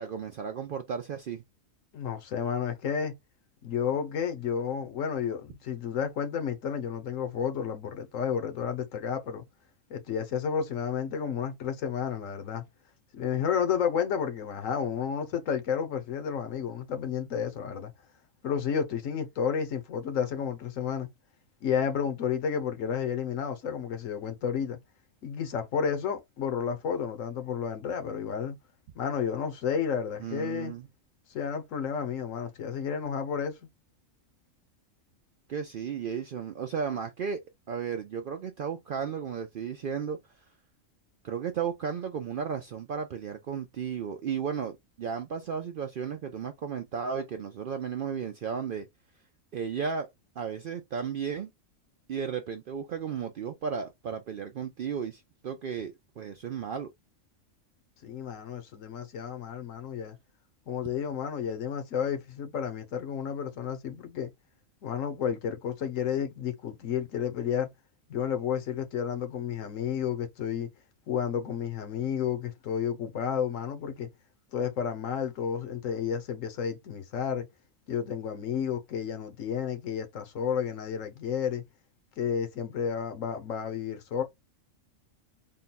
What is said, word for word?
a comenzar a comportarse así. No sé, mano, es que yo, ¿qué? Yo, bueno, yo, si tú te das cuenta en mi Instagram, yo no tengo fotos, las borré todas, borré todas las destacadas, pero estoy así hace aproximadamente como unas tres semanas, la verdad. Me imagino que no te das cuenta porque, ajá, uno no se stalkea los perfiles de los amigos, uno está pendiente de eso, la verdad. Pero sí, yo estoy sin historia y sin fotos de hace como tres semanas. Y ella me preguntó ahorita que por qué las había eliminado, o sea, como que se dio cuenta ahorita. Y quizás por eso borró la foto, no tanto por lo de Andrea, pero igual, mano, yo no sé, y la verdad es que, Mm, o sea, no es problema mío, mano. Si ella se quiere enojar por eso, que sí, Jason. O sea, más que, a ver, yo creo que está buscando, como te estoy diciendo, creo que está buscando como una razón para pelear contigo. Y bueno, ya han pasado situaciones que tú me has comentado y que nosotros también hemos evidenciado donde ella a veces están bien y de repente busca como motivos para, para pelear contigo y siento que pues eso es malo. sí, mano, eso es demasiado mal, mano, ya. Como te digo, mano, ya es demasiado difícil para mí estar con una persona así porque, mano, cualquier cosa quiere di- discutir, quiere pelear. Yo no le puedo decir que estoy hablando con mis amigos, que estoy jugando con mis amigos, que estoy ocupado, mano, porque todo es para mal, todo, entre ella se empieza a victimizar, que yo tengo amigos, que ella no tiene, que ella está sola, que nadie la quiere, que siempre va, va, va a vivir sola.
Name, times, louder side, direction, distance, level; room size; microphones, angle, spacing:
voice 1, 0.0-1.4 30.2-30.9 35.5-37.4 37.7-40.2 41.2-48.9 49.5-50.1 50.4-51.5 52.1-56.9, right 7 dB, 65° right, 0.5 m, -34 dB
voice 2, 1.9-3.1 3.6-9.4 9.9-12.6 13.1-17.9 18.4-21.1 21.6-24.8 25.2-28.6 28.9-30.7 31.3-33.6 58.0-60.2 60.7-64.3 64.8-67.7 68.1-70.7 71.1-74.1 74.5-77.5 77.9-81.6 82.2-84.2, left 7 dB, 75° left, 1.2 m, -31 dB
3.8 x 2.2 x 4.0 m
omnidirectional pair, 1.4 m